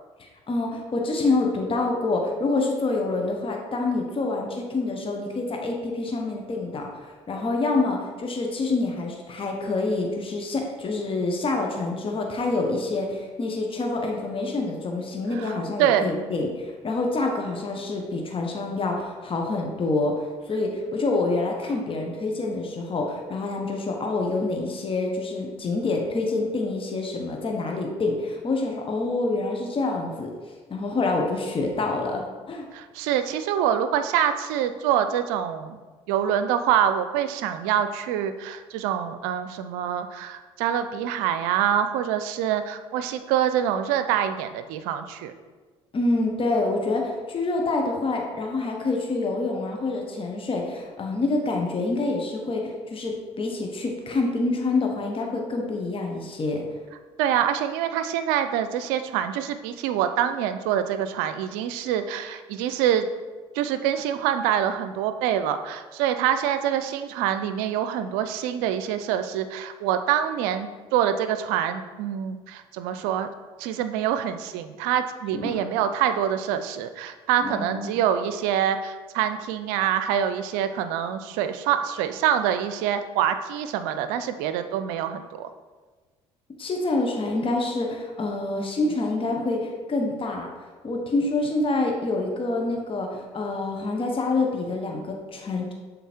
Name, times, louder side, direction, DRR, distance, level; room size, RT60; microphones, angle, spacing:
voice 1, 0.2-6.9 7.3-30.3 30.7-32.6 45.9-56.6 75.3-75.6 77.4-78.0 86.6-90.5 90.8-95.7, left 3 dB, 35° left, 1 dB, 1.2 m, -27 dB
voice 2, 15.4-16.1 32.7-35.8 36.1-45.3 57.2-63.1 63.5-73.3 73.6-85.5, right 9 dB, 75° right, 10 dB, 0.5 m, -25 dB
7.0 x 3.8 x 4.4 m, 1.4 s
hypercardioid pair, 60°, 15 cm